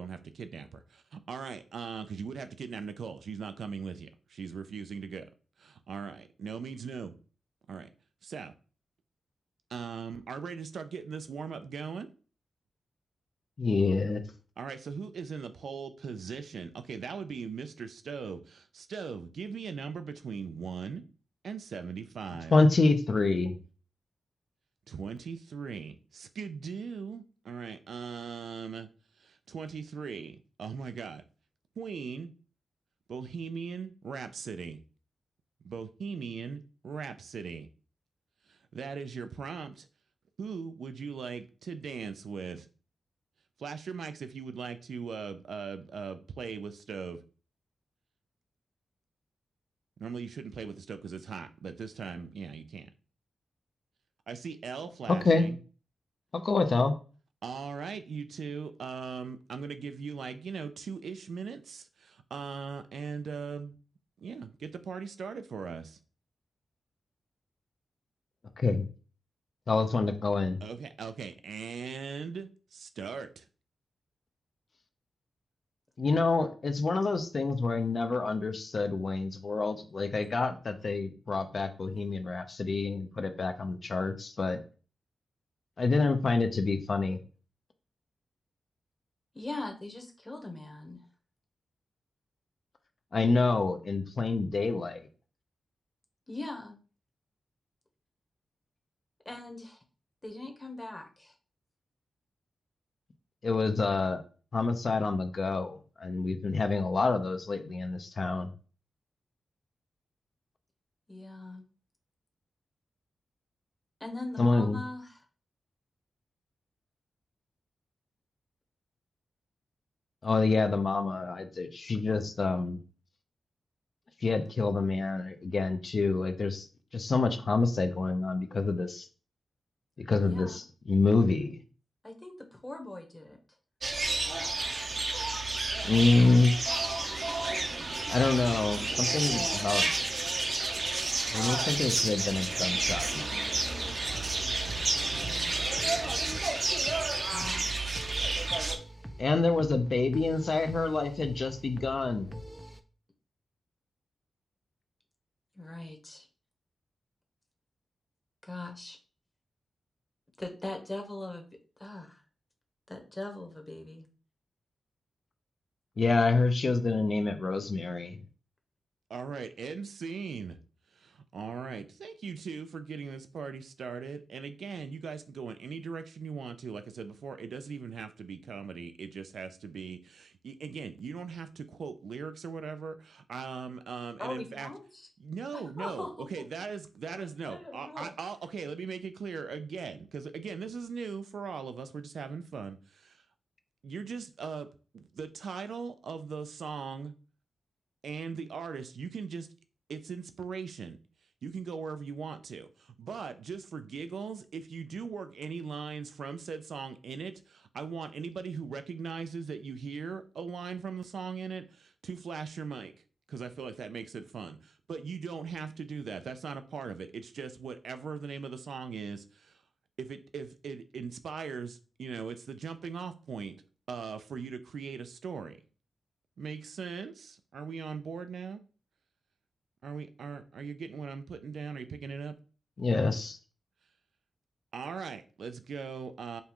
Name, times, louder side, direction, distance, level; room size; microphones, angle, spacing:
voice 1, 0.0-5.3 5.6-7.1 7.7-7.9 8.2-8.5 9.7-12.1 14.6-21.0 21.4-22.5 24.9-28.9 29.2-31.2 31.8-32.3 33.1-34.8 35.6-37.7 38.5-39.9 40.4-42.7 43.6-47.2 50.0-52.9 54.3-55.6 57.4-63.8 64.2-66.0 70.6-73.4 169.1-170.6 170.9-184.7 185.2-193.2 193.8-194.7 194.9-197.1 198.0-199.5 199.9-201.0 201.4-212.9 213.3-219.6 220.0-223.6 223.9-225.6 226.4-228.6 229.8-232.3 234.7-236.4, right 6 dB, 85° right, 0.4 m, -40 dB
voice 2, 13.6-14.2 22.5-23.6 55.1-55.5 56.3-57.0 68.6-68.9 69.7-70.6 76.0-84.6 85.8-87.2 93.1-95.0 103.4-104.2 104.5-108.5 114.4-114.8 120.2-122.8 124.2-126.7 126.9-129.1 130.1-131.6 135.8-136.5 138.1-139.9 141.3-143.3 149.2-152.3 166.0-168.2 232.8-233.4, left 3 dB, 50° left, 0.6 m, -27 dB
voice 3, 89.3-91.0 96.3-96.8 99.2-99.8 100.2-101.3 111.1-111.6 114.0-115.2 130.2-130.6 132.0-133.4 145.1-145.8 147.3-147.9 155.5-156.3 158.4-159.0 160.4-161.5 161.8-162.2 162.9-164.1 184.2-185.1 185.5-186.4 187.1-188.1, left 2 dB, 20° left, 0.9 m, -41 dB
sound 1, 133.8-148.8, right 3 dB, 50° right, 0.6 m, -31 dB
sound 2, 143.7-152.8, right 1 dB, ahead, 0.4 m, -46 dB
5.2 x 2.4 x 3.0 m
cardioid pair, 85°, 0 cm